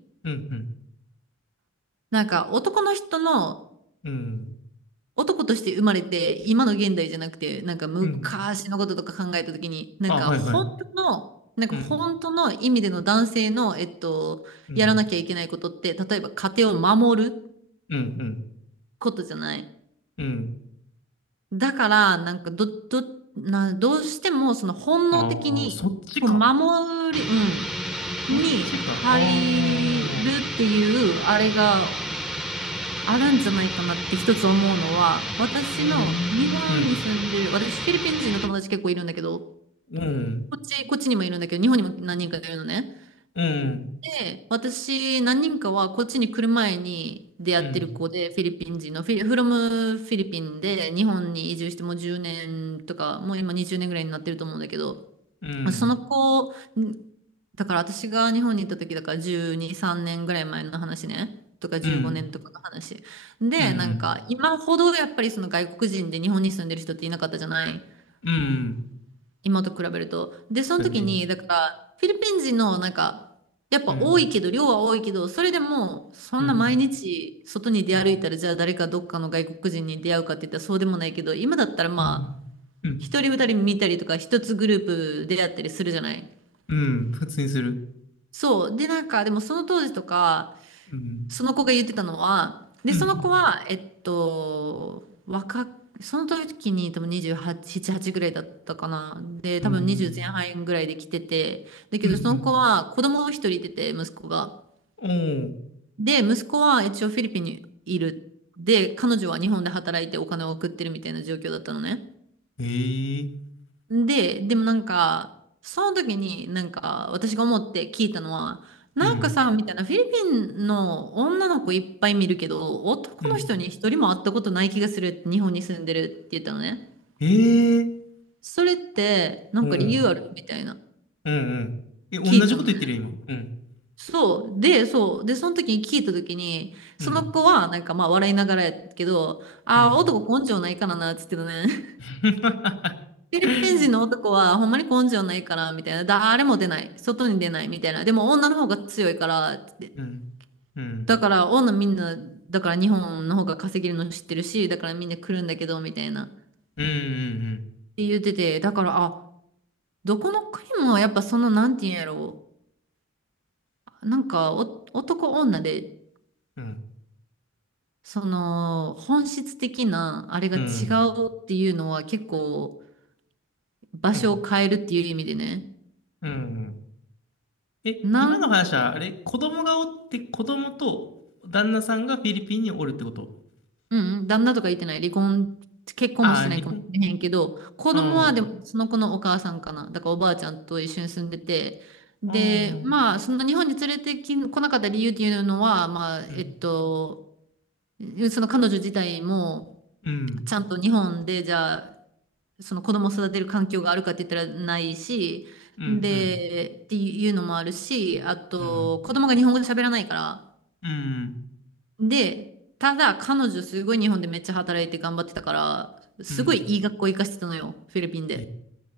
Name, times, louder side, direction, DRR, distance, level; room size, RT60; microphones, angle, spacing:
voice 1, 0.2-0.7 4.0-4.5 8.0-8.3 10.1-10.6 11.7-12.0 14.7-14.9 17.9-18.4 20.2-20.5 25.1-26.4 28.3-28.4 28.9-30.3 35.8-36.9 39.9-40.4 43.3-43.9 47.6-47.8 55.4-55.9 61.8-62.1 63.6-64.0 68.2-68.8 70.8-71.1 73.9-74.1 76.4-76.7 77.9-78.0 82.0-82.4 82.8-83.0 86.7-87.8 90.9-91.2 92.9-93.3 99.6-100.3 102.0-102.5 105.0-105.5 112.6-113.3 119.0-119.3 123.2-123.5 127.2-127.9 129.6-130.0 131.2-131.8 132.1-133.5 137.0-137.3 139.7-140.0 142.1-142.9 143.4-143.9 150.0-150.2 150.8-151.1 156.8-157.6 166.6-166.8 170.5-170.9 174.1-174.3 176.2-176.8 177.8-177.9 178.2-179.9 180.1-181.1 181.4-183.2 186.2-186.8 187.9-188.3 192.3-192.9 196.3-196.5 200.0-200.4 205.8-206.3 208.6-208.9 210.8-211.3 216.3-216.6 218.3-218.4, left 2 dB, 85° left, 10 dB, 1.5 m, -26 dB
voice 2, 2.1-3.5 5.2-10.6 10.9-11.2 11.6-17.4 19.0-19.7 21.5-23.1 23.4-25.7 26.2-27.7 28.3-32.0 33.1-39.4 40.7-42.9 44.0-55.0 55.6-57.0 57.6-61.3 61.6-62.3 62.6-67.8 69.4-71.7 72.0-73.2 73.7-82.2 83.1-86.3 88.3-90.5 91.3-92.5 92.8-95.0 95.3-95.7 96.0-104.5 106.0-107.6 107.9-108.1 108.6-112.0 113.9-115.3 115.6-118.6 119.0-126.8 128.4-130.1 130.5-130.7 132.3-132.7 134.0-141.9 143.3-149.9 151.1-156.3 158.0-159.1 160.0-162.3 164.0-165.8 168.1-172.7 174.0-175.6 178.0-178.4 183.9-185.5 186.0-186.6 186.9-191.7 192.2-197.2 198.0-199.6 200.5-201.9 202.6-205.4 205.9-210.4 212.0-212.4 212.8-215.9 216.2-218.4, right 4 dB, 85° right, 14 dB, 0.8 m, -24 dB
sound 1, 27.1-38.6, equal, 5° right, 0.7 m, -31 dB
20.0 x 7.6 x 8.4 m, 0.73 s
head